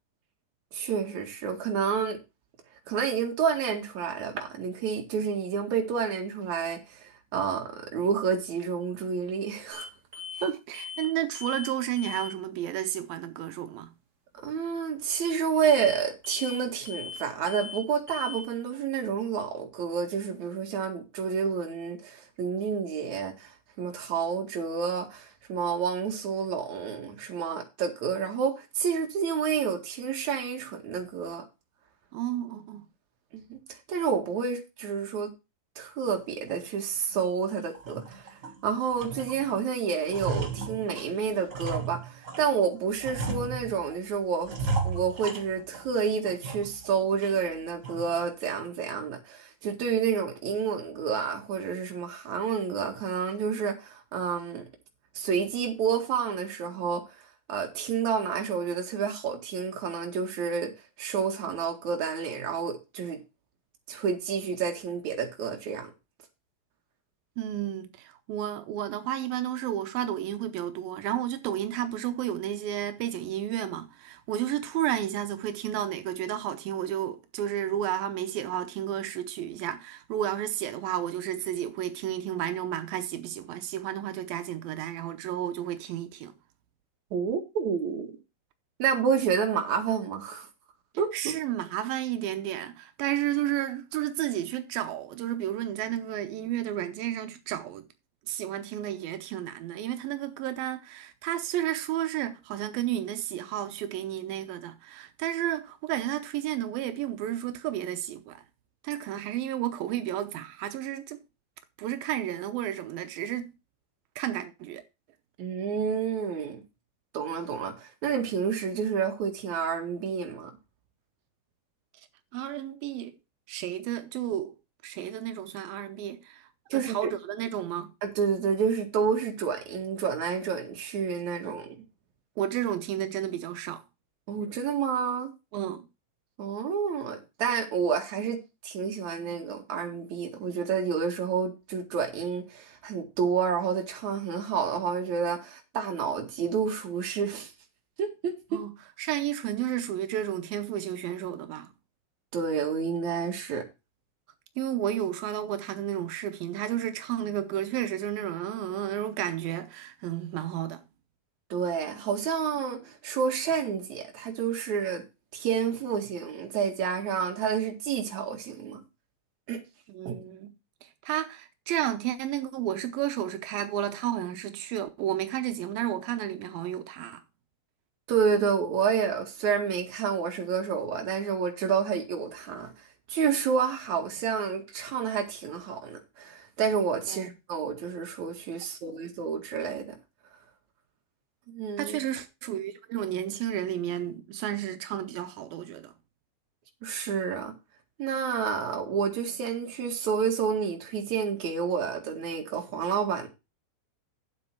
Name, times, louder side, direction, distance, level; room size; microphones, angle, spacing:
voice 1, 0.7-2.2 2.9-9.9 10.4-10.5 14.4-31.5 33.3-33.6 33.9-35.3 35.8-38.4 38.6-44.5 44.8-54.7 55.1-57.0 57.5-63.2 63.9-65.9 87.1-88.1 88.8-90.5 91.0-91.3 115.4-116.6 117.1-120.5 126.7-127.1 128.0-131.8 134.3-135.3 136.4-138.4 138.6-147.5 148.0-148.6 152.3-153.6 161.5-165.0 165.3-168.8 169.5-169.6 170.1-170.2 178.1-182.7 183.1-189.9 191.5-192.0 196.8-197.5 198.0-203.3, right 7 dB, 60° right, 3.1 m, -29 dB
sound 1, 9.7-9.9 10.1-10.5 10.7-11.1 11.3-11.7 12.0-12.3 15.6-16.0 16.2-16.6 16.9-17.2 17.5-17.8 18.1-18.4, left 5 dB, 20° right, 3.7 m, -39 dB
voice 2, 10.7-13.9 32.1-32.9 67.4-86.3 91.1-97.9 98.3-108.4 108.8-111.2 111.8-113.5 114.2-114.8 122.3-123.1 123.5-124.5 124.8-127.9 132.4-133.8 135.5-135.9 148.5-151.7 154.6-160.8 169.9-170.5 170.8-177.2 187.1-187.3 191.8-195.9, right 12 dB, 90° right, 2.7 m, -32 dB
sound 2, 36.5-36.6 37.1-37.2 37.7-38.6 39.0-39.6 39.9-42.5 43.0-44.0 44.4-45.9 46.2-46.9 47.2-47.3 47.8-48.2, right 4 dB, 40° right, 1.1 m, -34 dB
9.5 x 7.8 x 4.5 m
omnidirectional pair, 4.0 m